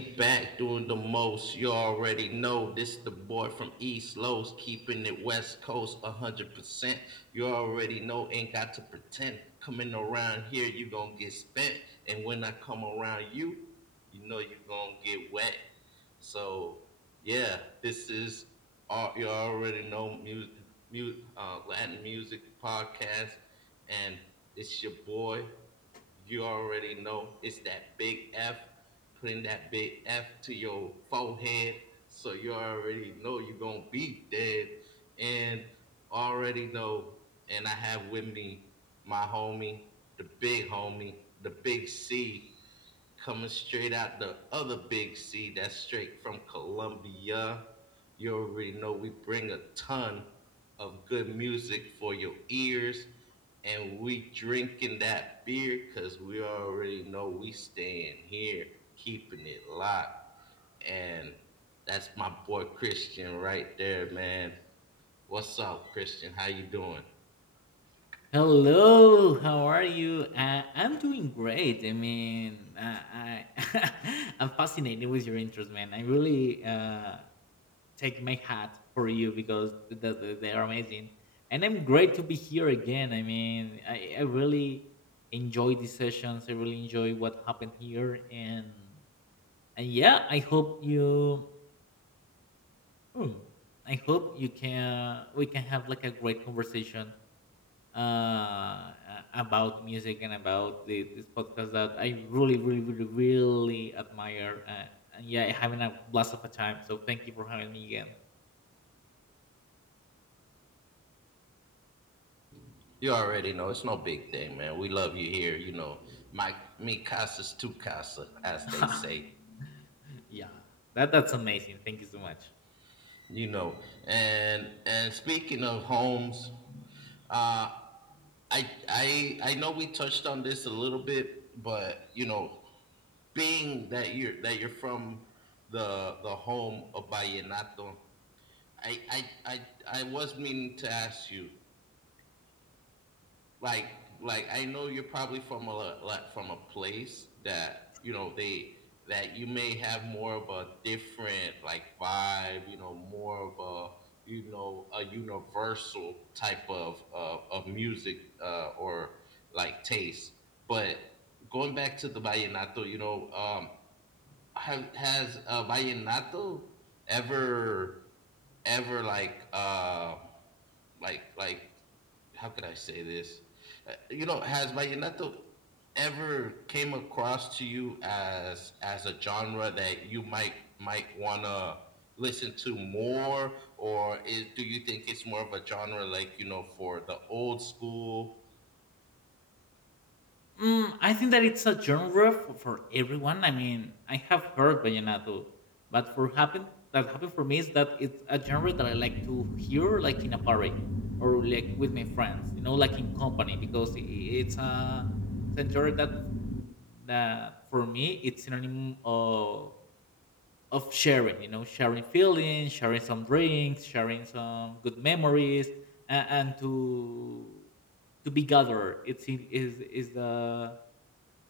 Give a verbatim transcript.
Back doing the most, you already know. This the boy from East Los, keeping it West Coast one hundred percent. You already know, ain't got to pretend. Coming around here, you gonna get spent. And when I come around you, you know you gonna get wet. So yeah, this is all you already know, music, music uh, Latin music podcast, and it's your boy. You already know, it's that big F. Putting that big F to your forehead, so you already know you're gonna be dead. And already know, and I have with me my homie, the big homie, the big C, coming straight out the other big C, that's straight from Colombia. You already know we bring a ton of good music for your ears, and we drinking that beer because we already know we staying here, keeping it locked. And that's my boy Christian right there, man. What's up, Christian? How you doing? Hello, how are you? Uh, I'm doing great. I mean, uh, I I'm fascinated with your interest, man. I really uh, take my hat for you because th- th- they are amazing, and I'm great to be here again. I mean, I, I really enjoy these sessions. I really enjoy what happened here, and and yeah, I hope you. hmm, I hope you can. We can have like a great conversation uh, about music and about the, this podcast that I really, really, really, really admire. Uh, and yeah, having a blast of a time. So thank you for having me again. You already know it's no big thing, man. We love you here. You know, my mi casa's tu casa, as they say. Yeah, that that's amazing. Thank you so much. You know, and and speaking of homes, uh, I I I know we touched on this a little bit, but you know, being that you're that you're from the the home of Vallenato, I I I, I was meaning to ask you, like like I know you're probably from a like from a place that you know they that you may have more of a different like vibe, you know, more of a you know a universal type of uh, of music uh, or like taste. But going back to the vallenato, you know, um, have, has uh, vallenato ever ever like uh, like like how could I say this? Uh, you know, has vallenato ever came across to you as as a genre that you might might want to listen to more, or is, do you think it's more of a genre like you know for the old school? Mm, I think that it's a genre for, for everyone. I mean, I have heard vallenato, but for happen that happened for me is that it's a genre that I like to hear like in a party or like with my friends, you know, like in company because i- it's a it's a genre that that for me it's synonym of of sharing, you know, sharing feelings, sharing some drinks, sharing some good memories, and, and to to be gathered. It's is is the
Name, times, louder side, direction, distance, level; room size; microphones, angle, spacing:
voice 1, 0.0-13.8 14.1-15.6 16.2-16.7 17.2-18.4 18.9-23.4 23.9-24.2 24.6-25.6 26.2-28.7 29.2-31.9 32.2-34.8 35.2-35.7 36.1-37.2 37.5-38.6 39.0-39.8 40.2-42.4 43.2-47.7 48.2-50.3 50.8-53.0 53.6-58.7 59.0-60.5 60.8-61.4 61.9-64.6 65.3-67.0 112.5-112.7 113.0-119.2 123.0-128.0 128.5-132.6 133.3-135.3 135.7-137.9 138.8-141.5 143.6-148.8 149.1-153.9 154.3-159.1 159.5-160.3 160.7-161.1 161.5-163.8 164.5-166.7 167.1-168.0 168.6-170.4 171.0-171.6 172.3-175.4 175.9-181.8 182.2-188.4, right 2 dB, 20° right, 1.0 m, -35 dB
voice 2, 68.3-77.2 78.0-78.7 79.0-81.1 81.5-84.8 85.3-88.9 89.8-91.5 93.1-93.4 93.9-97.1 97.9-108.1 118.7-119.3 119.5-120.6 121.0-122.4 126.7-127.1 190.6-195.4 195.9-200.7 201.2-205.0 205.6-206.1 206.9-209.7 210.7-215.7 216.1-217.6 218.2-220.7, left 3 dB, 40° left, 0.9 m, -29 dB
sound 1, 198.4-206.6, left 1 dB, 65° left, 1.9 m, -35 dB
20.5 x 10.0 x 5.6 m
head